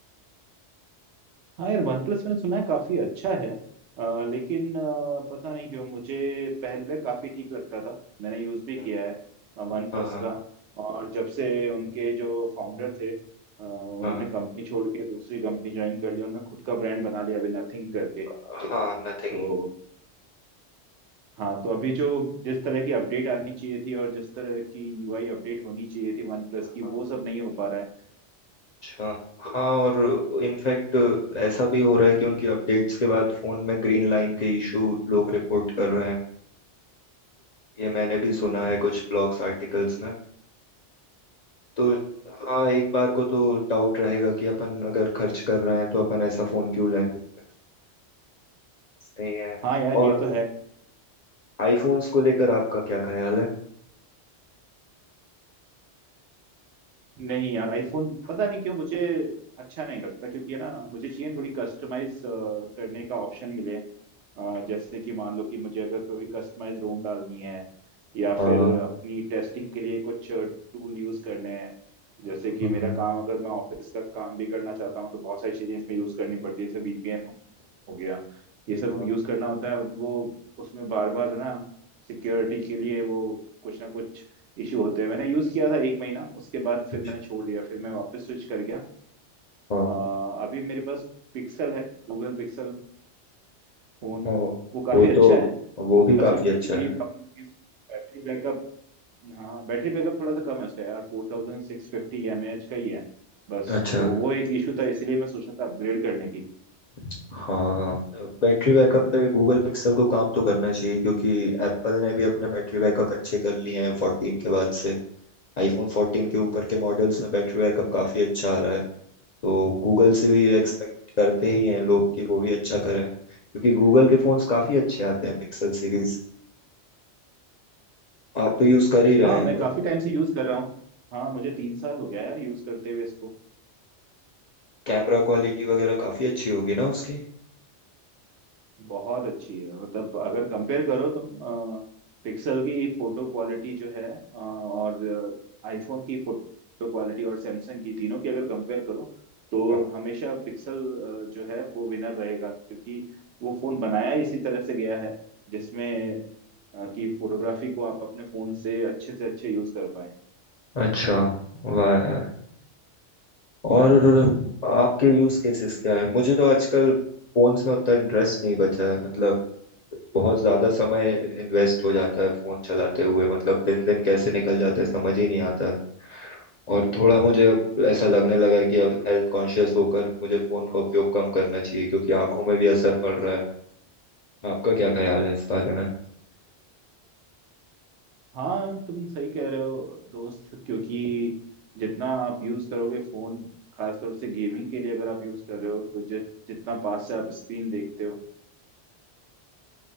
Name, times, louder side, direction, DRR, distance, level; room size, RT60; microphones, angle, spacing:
voice 1, 1.6-3.6 4.0-9.2 9.6-10.4 10.8-13.2 13.6-18.3 19.3-19.7 21.4-27.9 38.2-38.7 49.6-50.5 57.2-63.9 64.4-67.6 68.1-71.7 72.2-77.3 77.9-78.2 78.7-81.6 82.1-84.2 84.6-88.9 89.9-91.1 91.3-92.8 94.0-94.3 94.7-95.5 96.2-97.1 97.4-97.5 97.9-98.6 99.2-103.0 103.5-106.4 129.2-130.7 131.1-133.3 138.8-141.8 142.2-145.4 145.6-146.4 146.8-149.1 149.5-153.0 153.4-155.1 155.5-156.3 156.7-160.1 188.3-190.4 190.7-191.4 191.7-193.5 193.8-198.2, right 4 dB, 80° right, 2 dB, 0.9 m, -30 dB
voice 2, 18.5-19.4 26.8-26.9 28.8-36.2 37.8-40.1 41.8-42.0 42.3-47.1 49.2-49.6 49.9-50.1 51.6-53.5 68.4-68.7 72.6-72.9 89.7-90.0 94.2-94.5 94.9-95.4 95.8-96.9 103.7-104.1 107.0-115.0 115.6-118.8 119.4-120.7 121.2-123.1 123.6-126.2 128.3-129.6 134.9-137.2 160.7-162.3 163.6-166.9 167.3-169.3 170.1-175.7 176.0-183.4 184.4-185.9, left 2 dB, 55° left, -1 dB, 0.5 m, -22 dB
2.5 x 2.1 x 3.9 m, 0.67 s
omnidirectional pair, 1.2 m